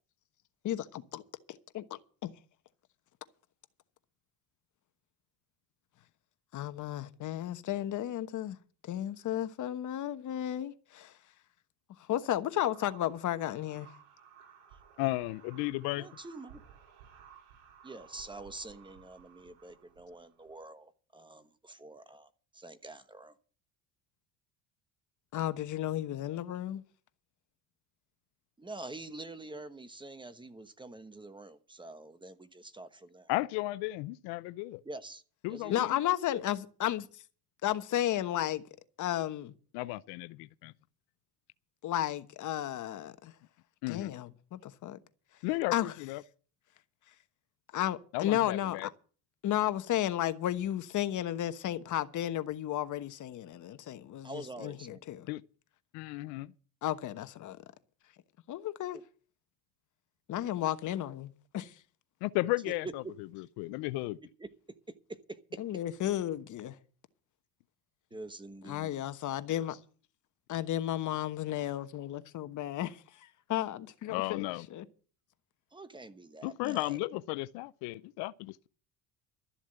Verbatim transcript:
يتقطع. I'm a nasty dancer, dancer for money. What's up? What y'all was talking about before I got in here? Um, Anita Baker. Yes, I was singing um, Anita Baker, "No One in the World," um, before uh, Saint got in the room. Oh, did you know he was in the room? No, he literally heard me sing as he was coming into the room. So then we just talked from there. I joined in. He sounded good. Yes. It was yes, no, I'm not saying. I'm, I'm. I'm saying like. Um. I'm not saying that to be defensive. Like. uh mm-hmm. Damn. What the fuck? You gotta push it up. I no no I, no. I was saying like, were you singing and then Saint popped in, or were you already singing and then Saint was, I was just in here singing. too? Mm-hmm. Okay, that's what I was like. Okay. Not him walking in on you. Let's bring your ass over here real quick. Let me hug you. Let me hug you. Yes, indeed. All right, y'all. So I did my, I did my mom's nails, and they look so bad. Oh no. Oh, it can't be that. I'm, I'm looking for this outfit. This outfit is.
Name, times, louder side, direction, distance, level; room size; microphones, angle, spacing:
voice 1, 0.6-1.2 1.5-2.3 6.5-8.6 8.8-11.2 12.1-13.9 25.3-26.8 35.7-37.2 37.6-38.6 39.0-39.5 41.8-43.3 43.9-45.0 45.7-45.9 47.7-48.9 49.4-55.3 56.8-57.6 58.5-59.0 60.3-61.8 65.6-66.8 68.6-69.8 70.5-74.8 76.6-76.8, left 12 dB, 50° left, 1.2 m, -33 dB
sound 1, 12.6-20.6, right 7 dB, 85° right, 3.3 m, -57 dB
voice 2, 15.0-16.1 33.3-34.8 35.4-36.0 39.7-40.7 43.8-44.1 45.4-46.2 48.1-48.9 55.3-55.4 55.9-56.5 62.2-64.2 74.1-74.7 76.4-78.7, left 20 dB, 75° left, 0.6 m, -34 dB
voice 3, 16.0-16.6 17.8-23.3 28.6-33.3 34.8-35.2 35.5-35.9 54.2-55.0 63.0-63.1 64.4-64.5 65.1-65.6 68.1-68.9 75.7-77.0, right 2 dB, 10° right, 1.1 m, -46 dB
13.0 x 7.2 x 8.8 m
supercardioid pair, 105°, 38 cm